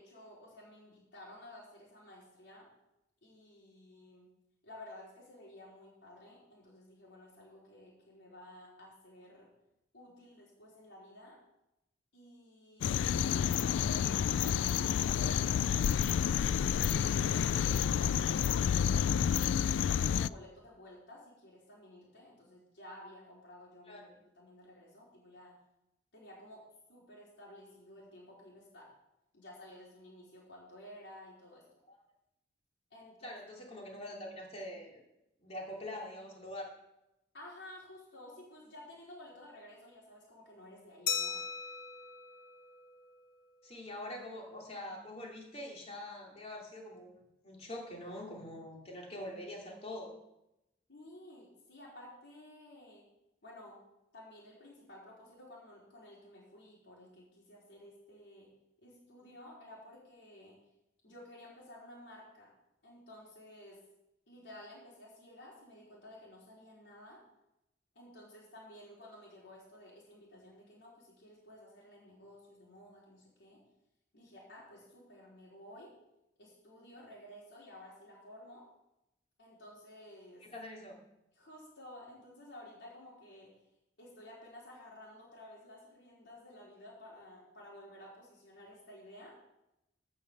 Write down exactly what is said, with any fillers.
De hecho, o sea, me invitaron a hacer esa maestría y la verdad es que se veía muy padre, entonces dije, bueno, es algo que, que me va a ser útil después en la vida. Y boleto de vuelta si quieres también irte, entonces ya había comprado yo claro. también de regreso, tipo ya tenía como súper establecido el tiempo que iba a estar, ya sabía desde un inicio cuánto era y todo esto. Entonces, claro, entonces como que nunca terminaste de, de acoplar, digamos, un lugar. Ajá, justo, sí, pues ya teniendo boleto de regreso ya sabes como que no eres de ahí, ¿no? Sí, ahora como, o sea, vos volviste y ya debe haber sido como un, un choque, ¿no? Como tener que volver y hacer todo. Sí, sí, aparte, bueno, también el principal propósito con, con el que me fui, por el que quise hacer este estudio, era porque yo quería empezar una marca. Entonces, literal, empecé a ciegas y me di cuenta de que no sabía nada. Entonces, también cuando me llegó esto de esta invitación de que no, pues si quieres puedes hacerla en negocios de moda, que no sé qué, dije, ah, pues súper, me voy, estudio, regreso y ahora sí la formo. ¿Qué Entonces, estás en eso? justo, entonces ahorita como que estoy apenas agarrando otra vez las riendas de la vida para, para volver a posicionar esta idea.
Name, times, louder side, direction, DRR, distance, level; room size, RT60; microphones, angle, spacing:
voice 1, 0.0-2.7 3.2-4.3 4.6-9.5 9.9-11.4 12.1-19.1 19.5-25.6 26.1-26.6 26.9-28.9 29.3-31.6 32.9-33.4 37.3-41.4 50.9-53.0 53.4-53.8 54.1-58.5 58.8-60.6 61.0-62.5 62.8-63.8 64.3-67.2 68.0-73.6 74.1-75.9 76.4-78.6 79.4-80.5 81.4-83.5 84.0-89.4, left 1 dB, 70° left, -6 dB, 3.8 m, -54 dB
sound 1, 12.8-20.3, left 8 dB, 85° left, 0.3 m, -29 dB
voice 2, 33.2-35.0 35.4-36.7 43.6-50.1 80.4-81.0, left 1 dB, 35° left, -1 dB, 2.9 m, -44 dB
Glass, 41.1-43.5, left 6 dB, 55° left, 1.6 m, -39 dB
15.0 x 5.7 x 6.6 m, 0.88 s
head